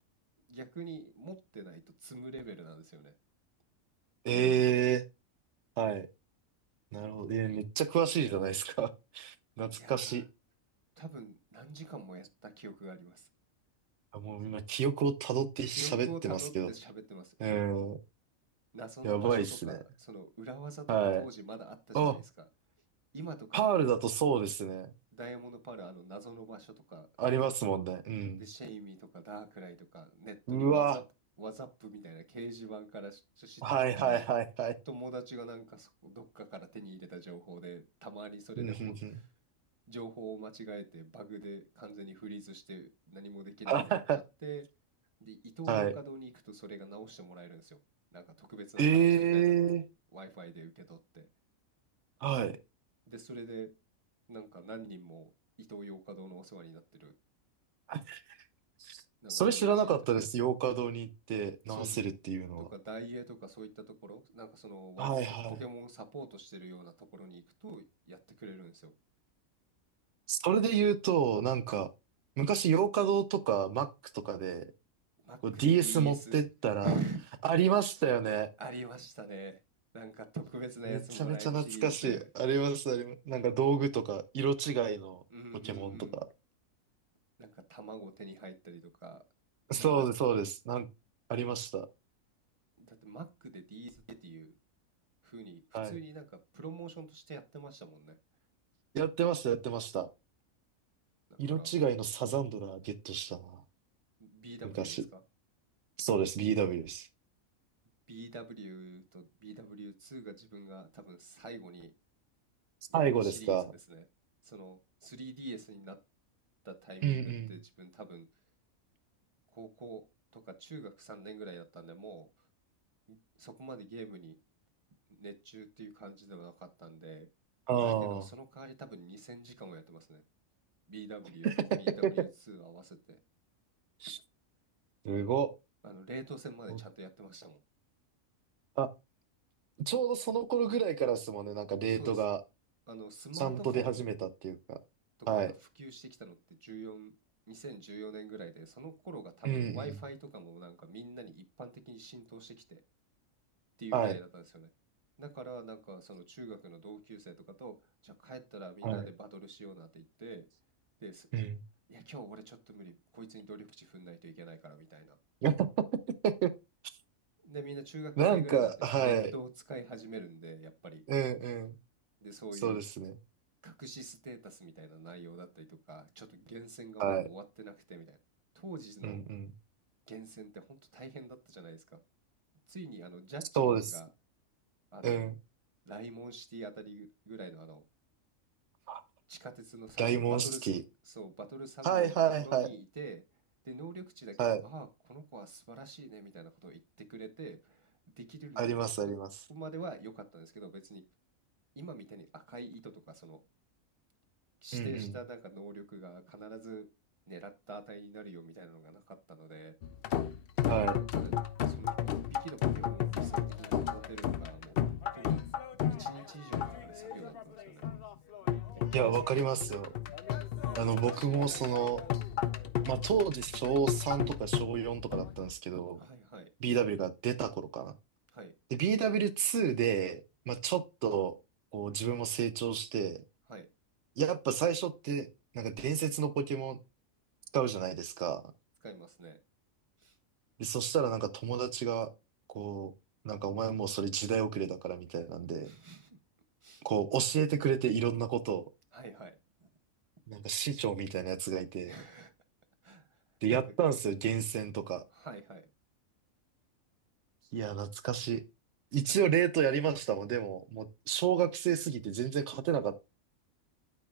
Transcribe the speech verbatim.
逆に持ってないと積むレベルなんですよね。ええー、はい。なるほど。えー、めっちゃ詳しいじゃないですか。懐いやー、かしい。多分何時間もやった記憶があります。あ、もう今記憶をたどって記憶喋ってをたどってますけど。喋ってます。うそのん。謎の場やばいっすね。所とか、その裏技とかはい。当時まだあったじゃないであ、すか。今とかパールだとそうですね。ダイヤモンドパールあの謎の場所とかありますもんね。うで、ん。シェイミーとかダークライとかネットにワザ、うわ。ワザップみたいな掲示板からし知ってはいはいたのに、はいはい。友達がなんかそこどっかから手に入れた情報でたまにそうん、うん、れでほうん。情報を間違えてバグで完全にフリーズして何もできなくなっちゃっあ、て、で伊東洋華はい。堂に行くとそれが直してもらえるんですよ。なんか特別なパッチみたいなのを ええ Wi-Fi で受け取って、ー、はい。でそれでなんか何人も伊東洋華堂のお世話になってるなんかそれ知らな友達がいて、かったです。洋華堂に行ってそうです。直せるっていうのは。とかダイエーとかそういったところ、なんかそのワはいはい。ポケモンをサポートしてるようなところに行くとやってくれるんですよ。それで言うと、なんか、昔洋華堂とか Mac とかで、こう Mac に ディーエス 持ってっ ディーエス たら、ありましたよね。ありましたね。なんか特別なやめつちゃめちゃもらえるシ懐かしい。リーズ。あります、あります。なんか道具とか、色違いのうんうんうポケモンとん。か。なんか卵手に入ったりとか、なんかそうです、そうです。なん、ありました。だって Mac で ディーエス っていう風に普はい。通になんかプロモーションとしてやってましたもんね。やってました、やってました。色なんか 違いのサザンドラゲットしたな。ビーダブリュー です昔。か？ そうです、ビーダブリュー です。ビーダブリュー と ビーダブリューツー が自分が多分最後にやっ最後でたシリーズですか？すね。その スリーディーエス になったタイうんうミングってん。自分多分高校とか中学さんねんぐらいだったんで、もうそこまでゲームに熱中っていう感じではなかったんで、あだけどそあ。の代わり多分にせんじかんはやってますね。ビーダブリュー と ビーダブリューツー 合わせて。すごっ。あの冷凍戦までちゃんとやってましたもん。あ、ちょうどその頃ぐらいからですもんね。なんかレーそうです。トがあのスマーちゃんと出トフォン始めたっていうか。とかはい。が普及してきたのってじゅうよん、にせんじゅうよねんぐらいで、その頃が多うんう分 ん。Wi-Fi とかもなんかみんなに一般的に浸透してきてっていうぐらいだはい。ったんですよね。だからなんかその中学の同級生とかと、じゃあ帰ったらみんなではい。バトルしようなって言って、で、すうん。いや今日俺ちょっと無理、こいつに努力値踏んないといけないからみたいな。で、みんな中学生ぐらいになっなんか、てネットはい。を使い始めるんで、やっぱり。うんうん。で、そういうそうですね。隠しステータスみたいな内容だったりとか、ちょっと厳選がまだはい。終わってなくてみたいな。当時うんうのん。厳選って本当大変だったじゃないですか。ついにあのジャッジそうです。マンがあのうん。ライモンシティあたりぐらいのあの地下鉄の最初の大門バトルサ、式。そうバトルサロンはいのところにはいはい。いて、で能力値だけはい。ああこの子は素晴らしいねみたいなことを言ってくれて、できるありますあります。までは良かったんですけど、別に今みたいに赤い糸とかそのうん指定したうん。なんか能力が必ず狙った値になるよみたいなのがなかったので、はい。その一匹のポケモンを理想的に育てるのがもう本当に一日以上かかる作業だったんですよね。いや、わかりますよ。あの、僕もその、まあ、当時小さんとか小よんとかだったんですけど、はいはい ビーダブリュー が出た頃かな。はいで、ビーダブリューツー で、まあ、ちょっと、こう自分も成長して、はいやっぱ最初って、なんか伝説のポケモン使うじゃないですか。使いますね。で、そしたらなんか友達が、こう、なんかお前もうそれ時代遅れだからみたいなんで、こう教えてくれていろんなことを、はいはい。なんか師匠みたいなやつがいて、で、やなんかったんですよ、厳選とか。はいはい。いや、懐かしい。なんか一応レートやりましたもん。でも、もう小学生すぎて全然勝てなかっ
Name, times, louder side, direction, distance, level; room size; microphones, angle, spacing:
voice 1, 0.5-3.1 4.3-4.8 9.7-10.2 11.0-13.3 15.6-17.3 18.7-22.4 23.1-23.9 25.1-27.1 28.4-31.0 31.4-33.6 33.9-34.2 34.8-39.3 39.9-44.0 44.4-44.7 45.2-47.8 48.1-49.8 50.1-51.3 53.1-53.7 54.3-55.3 55.6-57.1 59.2-59.9 61.7-62.0 62.6-65.1 65.5-68.9 75.2-76.4 76.8-77.2 78.6-79.6 79.9-82.3 85.3-86.2 87.4-89.2 89.8-90.1 92.8-94.6 95.2-98.2 101.3-101.7 104.2-105.2 108.1-111.9 112.9-113.6 113.9-114.0 114.4-116.0 116.6-118.3 119.5-120.0 120.3-122.3 123.1-124.4 125.2-127.3 127.8-130.2 130.9-131.5 131.8-133.2 135.8-137.6 141.8-142.2 142.9-144.1 145.3-147.1 147.5-152.8 153.8-154.7 155.2-157.8 158.0-160.5 161.0-161.3 161.9-165.2 167.4-171.0 172.2-172.8 173.6-178.2 178.5-179.2 180.1-182.0 182.7-184.1 184.9-185.3 185.9-187.8 189.3-190.8 191.0-193.2 193.6-197.9 198.2-198.6 199.5-201.0 201.8-203.4 204.6-206.9 207.3-209.7 211.1-211.4 211.6-211.9 212.3-215.4 215.9-217.8 218.9-219.3 220.7-221.4 225.9-226.5 228.3-228.5 233.5-233.7 238.8-239.4 240.0-240.2 245.6-246.2 246.6-246.8 248.9-249.7 251.8-252.3 252.8-253.1 253.5-253.6 255.1-255.7, right 3 dB, 35° right, 0.5 m, -45 dB
voice 2, 4.2-5.0 5.8-6.1 6.9-10.2 14.1-16.7 17.4-18.0 19.0-19.8 20.9-21.3 21.9-22.2 23.5-24.9 27.2-28.4 30.5-31.0 33.6-34.7 38.6-39.1 43.7-44.2 45.7-45.9 48.8-49.8 52.2-52.6 57.9-58.2 58.8-59.0 59.3-62.7 65.0-65.5 70.3-71.9 72.4-73.9 74.1-74.6 75.4-76.9 77.5-78.5 80.9-85.2 85.6-86.2 89.7-90.9 91.3-91.9 95.7-95.9 98.9-100.1 101.4-103.5 104.8-105.0 106.0-107.1 112.9-113.7 117.0-117.5 127.7-128.2 131.4-131.5 132.0-132.1 134.0-134.2 135.0-135.5 136.7-136.8 138.8-138.9 139.9-142.4 143.3-144.8 145.3-145.5 149.4-149.9 153.9-154.2 158.8-159.1 161.3-161.5 165.4-165.8 166.2-166.5 168.2-169.3 171.1-171.8 172.6-173.1 177.0-177.2 179.0-179.5 183.6-183.8 185.0-185.3 188.9-189.0 190.0-190.8 191.8-192.7 194.4-194.6 198.6-199.3 204.7-205.1 210.7-211.0 218.9-219.9 220.8-222.0 222.8-226.0 226.6-227.9 228.7-231.4 231.7-233.2 234.2-235.3 235.5-236.8 237.5-238.4 240.6-242.1 242.5-242.9 243.2-245.7 246.8-248.6 250.3-251.9 253.4-255.0 257.5-258.4 258.9-263.0, right 9 dB, 65° right, 0.9 m, -30 dB
sound 1, 209.8-225.5, left 10 dB, 60° left, 0.6 m, -34 dB
12.0 x 4.4 x 2.3 m
omnidirectional pair, 1.4 m